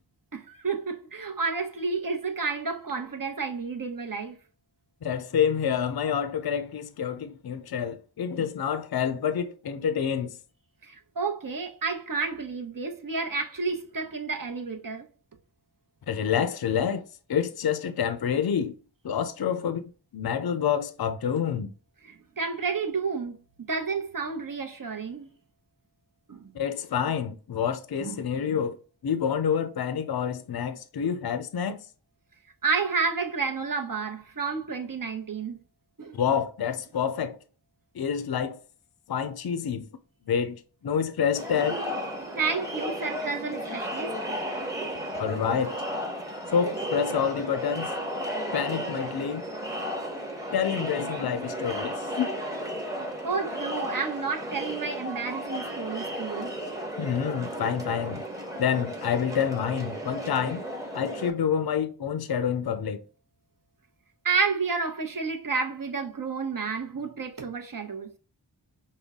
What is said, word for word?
Honestly, it's the kind of confidence I need in my life. That same here. My autocorrect is chaotic neutral. It does not help, but it entertains. Okay, I can't believe this. We are actually stuck in the elevator. Relax, relax. It's just a temporary claustrophobic metal box of doom. Temporary doom doesn't sound reassuring. It's fine. Worst case scenario. We bond over panic or snacks. Do you have snacks? I have a granola bar from twenty nineteen. Wow, that's perfect. It's like fine cheesy. Wait, no scratch that. Thank you, sarcasm specialist. Alright. So press all the buttons. Panic mentally. Tell embracing life stories. Oh no, I'm not telling my embarrassing stories to you. Hmm, fine, fine. Then I will tell mine. One time, I tripped over my own shadow in public. And we are officially trapped with a grown man who trips over shadows.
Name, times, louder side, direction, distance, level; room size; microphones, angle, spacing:
voice 1, 0.3-4.4 10.8-15.1 22.0-23.4 23.7-25.3 26.3-26.5 28.0-28.2 32.6-35.6 36.0-36.2 42.4-44.1 53.2-56.5 64.2-68.1, right 4 dB, 50° right, 0.8 m, -30 dB
voice 2, 5.0-10.4 16.1-17.0 17.3-18.8 19.0-21.7 26.5-28.8 29.0-31.8 36.2-37.4 37.9-38.6 39.1-39.9 40.3-41.8 45.2-45.8 46.5-47.9 48.5-49.4 50.5-52.3 57.0-58.2 58.6-60.6 60.9-63.0, left 7 dB, 55° left, 0.5 m, -28 dB
Crowd, 41.4-61.3, equal, 10° right, 1.0 m, -34 dB
5.3 x 2.2 x 3.6 m
wide cardioid pair, 55°, 44 cm